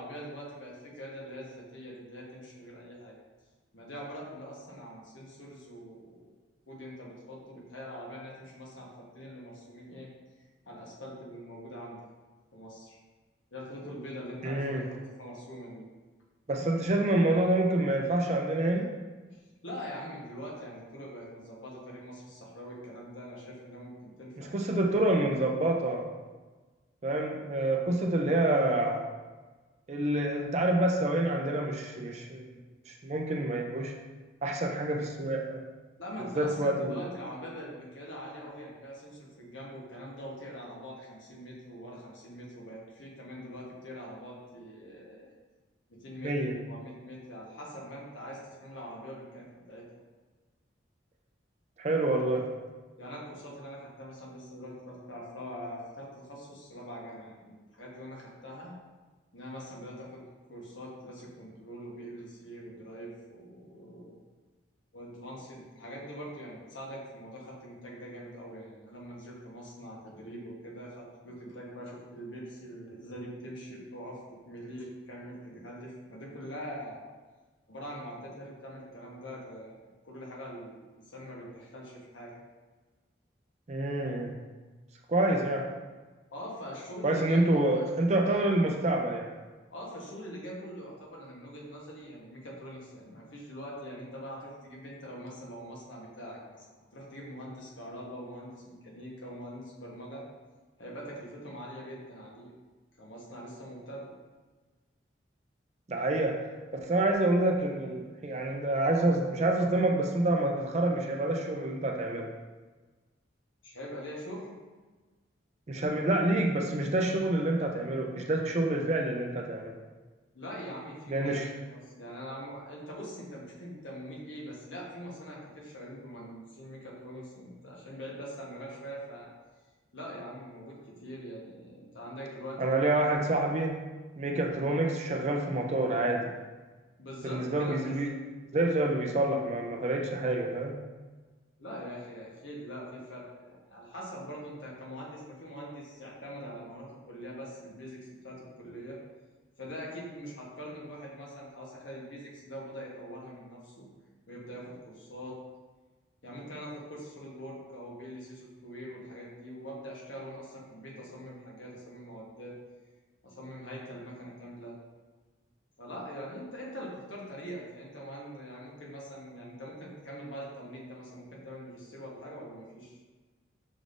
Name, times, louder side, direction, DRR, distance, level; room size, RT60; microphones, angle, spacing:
voice 1, 0.0-3.1 3.7-6.3 6.7-10.1 10.6-12.0 12.5-13.0 13.5-15.9 19.6-24.7 36.0-45.3 45.9-49.8 53.0-58.7 59.3-60.2 60.5-64.2 64.9-74.2 74.5-77.0 77.7-82.3 86.3-87.4 89.7-96.7 96.9-100.2 100.8-102.5 103.0-104.1 113.6-114.5 120.3-129.3 129.9-132.9 137.0-137.8 141.6-148.0 148.2-149.0 149.6-153.9 154.3-155.4 156.2-162.5 163.2-164.7 165.8-173.0, equal, 80° left, -3 dB, 1.2 m, -43 dB
voice 2, 14.4-14.8 16.5-18.9 24.4-26.1 27.0-29.0 29.9-32.4 32.9-33.9 34.4-35.6 36.3-36.9 46.2-46.6 51.8-52.5 83.7-84.3 85.1-85.6 87.0-89.3 105.9-106.4 106.8-112.3 115.7-119.7 121.1-121.5 132.6-133.8 134.2-136.4 137.3-138.2 138.5-140.8, right 1 dB, 35° right, 2 dB, 0.4 m, -27 dB
6.1 x 3.3 x 2.6 m, 1.3 s
head